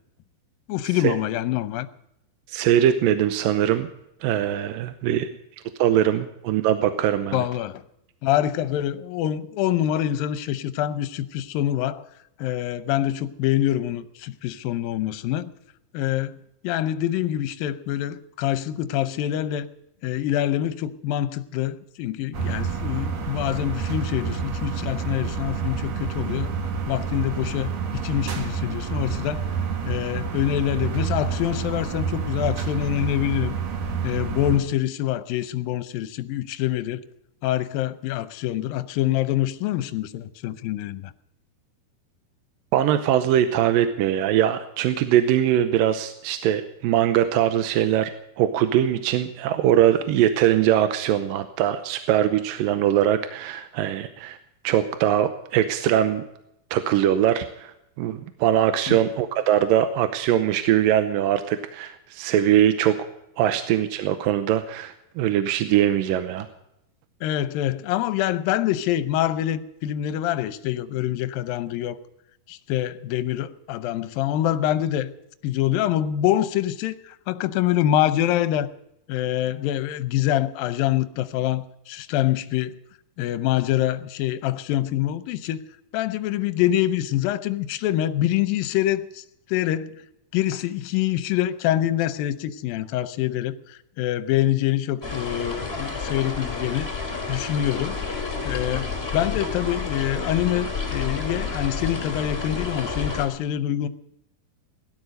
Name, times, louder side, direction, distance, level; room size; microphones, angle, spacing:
voice 1, 0.7-1.9 5.1-5.2 7.3-7.8 8.2-12.0 12.4-15.5 15.9-16.4 16.6-19.7 20.0-26.5 26.9-29.5 29.9-33.5 34.0-37.0 37.4-41.1 58.9-59.0 67.2-72.0 72.5-75.1 75.4-78.7 79.1-82.8 83.2-85.6 85.9-89.2 89.5-90.0 90.3-96.9 97.3-98.0 98.4-103.9, left 12 dB, 75° left, 2.4 m, -25 dB
voice 2, 2.5-3.9 4.2-5.3 5.8-7.5 42.7-48.1 48.4-54.4 54.6-56.2 56.7-63.0 63.4-66.5, right 11 dB, 75° right, 2.3 m, -21 dB
sound 1, 22.3-34.6, right 6 dB, 55° right, 2.5 m, -28 dB
sound 2, 95.0-103.3, left 4 dB, 15° left, 2.9 m, -30 dB
17.0 x 12.0 x 6.5 m
omnidirectional pair, 4.3 m